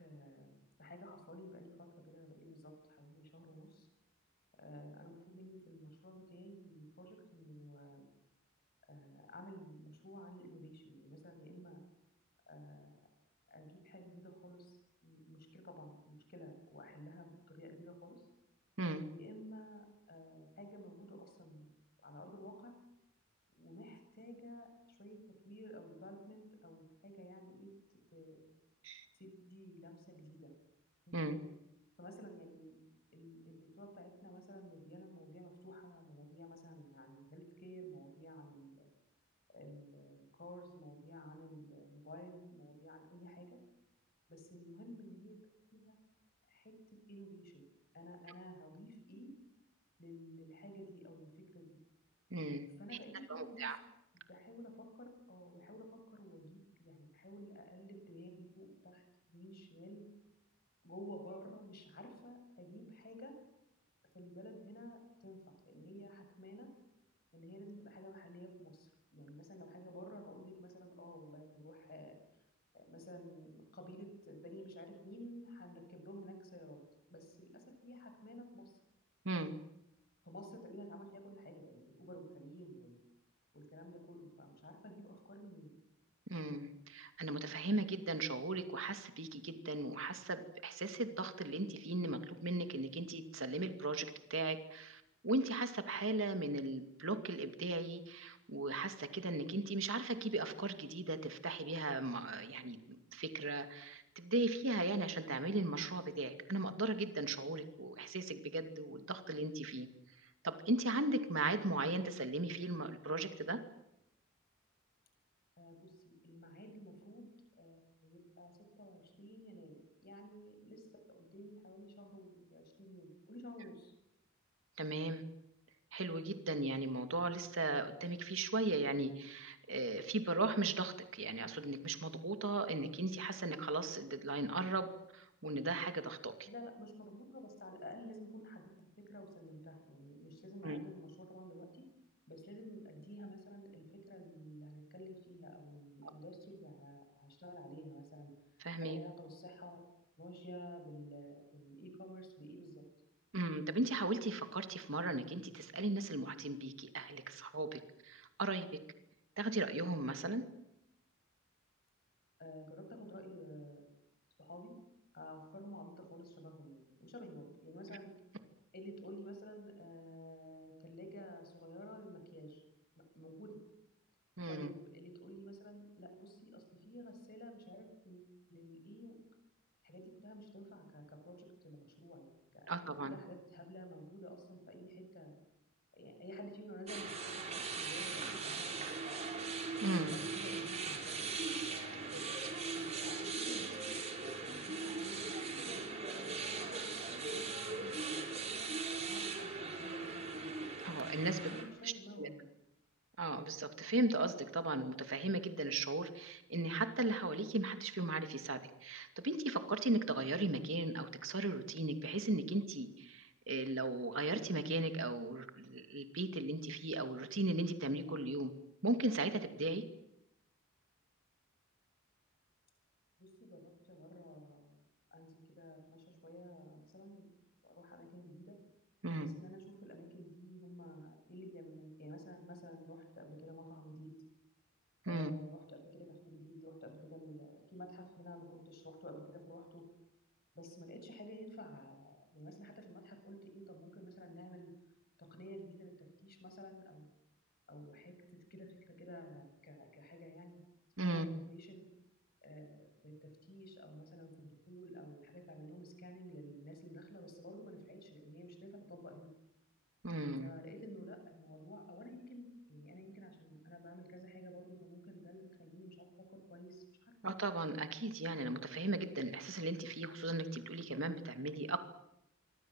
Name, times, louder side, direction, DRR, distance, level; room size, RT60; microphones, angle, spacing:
voice 1, 0.0-3.9 4.6-8.1 8.9-11.8 12.5-12.9 13.5-18.2 19.1-21.7 22.0-22.7 23.6-25.2 25.5-27.7 28.1-28.4 29.2-30.5 31.1-31.4 32.0-32.8 33.1-38.9 39.5-43.5 44.3-45.4 45.7-46.0 46.5-46.8 47.1-47.6 47.9-49.3 50.0-51.7 52.8-53.8 54.3-59.0 59.3-60.1 60.8-63.3 64.1-66.7 67.3-72.2 72.7-76.8 77.1-78.7 80.2-83.0 83.5-85.7 115.6-117.3 117.6-123.9 136.5-138.7 139.0-141.9 142.3-148.3 148.8-149.8 150.2-152.8 162.4-164.0 164.4-164.7 165.1-168.1 168.7-172.6 173.1-173.6 174.5-179.2 179.8-185.4 185.9-189.4 189.9-191.3 191.7-192.2 192.7-193.9 194.1-196.8 197.1-200.5 201.4-202.5 223.2-224.8 225.1-225.3 225.6-228.6 229.1-234.2 235.1-239.9 240.5-244.7 245.2-247.1 247.7-250.6 251.0-251.9 252.4-259.3 260.4-267.1, equal, 50° left, 7 dB, 7.6 m, -52 dB
voice 2, 52.3-52.7 53.3-53.8 79.2-79.5 86.3-109.9 110.4-113.6 124.8-125.2 125.9-136.3 140.6-140.8 148.6-149.0 153.3-158.7 159.4-160.4 174.4-174.7 182.7-183.2 189.8-190.1 192.1-192.5 200.8-201.4 201.8-201.9 202.2-202.3 203.2-218.5 218.8-219.8 229.0-229.3 235.1-235.3 251.0-251.3 260.0-260.5 267.2-271.8, right 2 dB, 75° right, 8 dB, 2.5 m, -37 dB
sound 1, 186.9-201.6, right 4 dB, 35° right, 5.0 m, -40 dB
26.5 x 24.5 x 7.6 m, 0.80 s
head